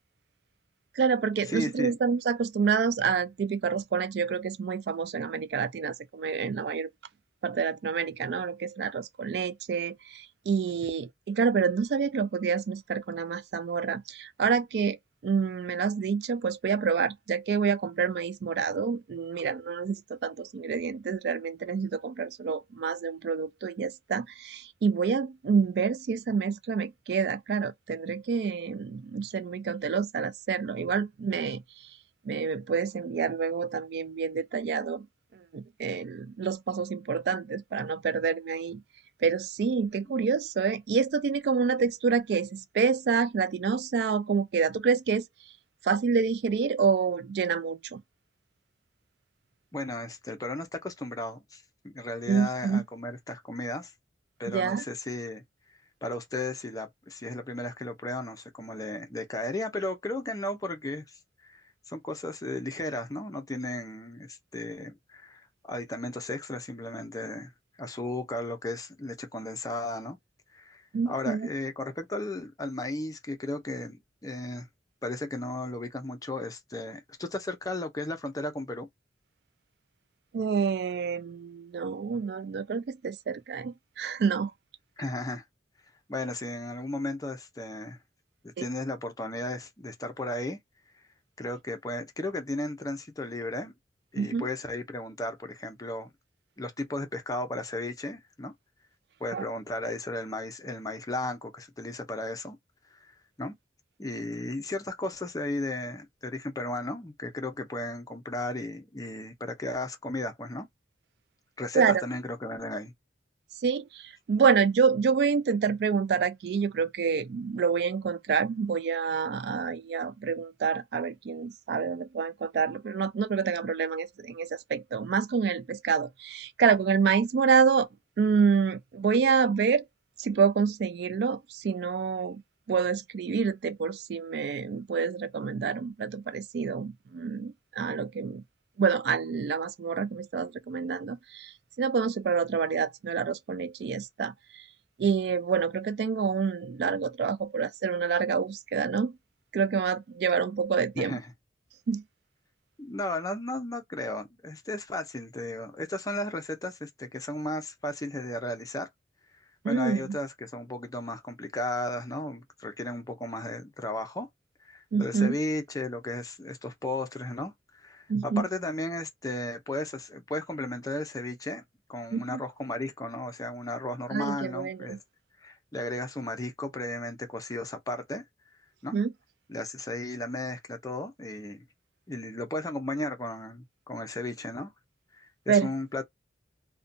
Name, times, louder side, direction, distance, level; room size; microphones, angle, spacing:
voice 1, 0.9-6.9 7.4-15.0 15.2-31.6 32.2-35.1 35.5-38.8 39.2-45.3 45.8-48.0 52.3-52.8 54.5-54.8 70.9-71.5 80.3-84.5 88.6-88.7 94.2-94.5 99.3-99.4 111.7-112.0 113.6-127.9 128.2-129.8 130.2-132.4 132.7-138.4 138.8-144.7 145.0-149.1 149.5-151.2 151.9-152.0 159.6-160.2 164.9-165.4 168.1-168.4 172.1-172.4 174.1-175.0 178.9-179.1 185.5-185.7, right 6 dB, 60° right, 0.3 m, -27 dB
voice 2, 1.5-2.0 49.7-53.9 54.4-55.4 56.0-67.5 67.8-70.2 70.5-74.7 75.0-78.9 85.0-85.4 86.1-88.0 88.4-90.6 91.4-93.7 94.1-96.1 96.6-98.5 99.2-102.6 102.9-103.1 103.4-103.5 104.0-110.7 111.6-112.9 151.0-151.2 152.8-158.9 159.6-164.3 164.6-171.6 171.9-175.0 175.4-178.2 178.8-178.9 179.5-181.6 182.1-184.7 185.1-186.0, left 1 dB, 20° left, 0.5 m, -35 dB
2.6 x 2.2 x 2.5 m
head